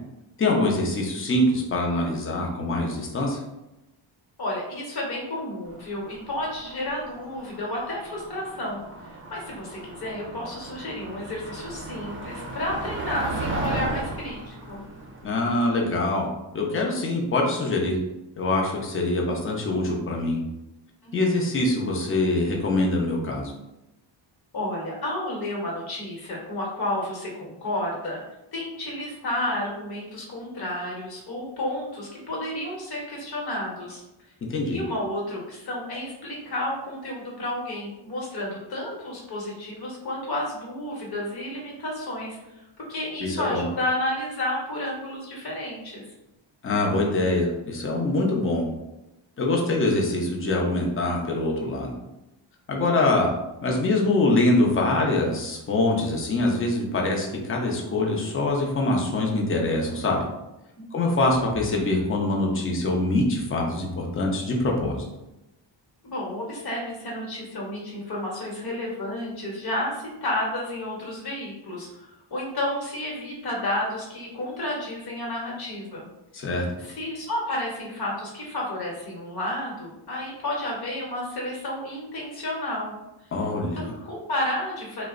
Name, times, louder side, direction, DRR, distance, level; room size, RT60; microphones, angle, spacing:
voice 1, 0.4-3.4 15.2-18.0 18.4-20.4 21.1-23.5 34.5-34.8 43.2-43.7 46.6-48.7 49.4-51.9 52.7-53.3 53.6-60.3 60.9-65.0 76.3-76.6 83.3-83.9, left 2 dB, 30° left, 0 dB, 0.5 m, -24 dB
voice 2, 4.4-14.8 21.0-21.5 24.5-28.2 28.5-34.0 34.7-42.4 42.8-46.1 60.8-61.1 66.0-76.1 76.4-76.5 76.8-82.9 83.7-85.1, left 1 dB, 50° left, -3 dB, 1.0 m, -31 dB
Motor vehicle (road), 5.7-16.1, right 2 dB, 30° right, 0.4 m, -35 dB
2.6 x 2.1 x 2.4 m, 0.93 s
cardioid pair, 105°, 47 cm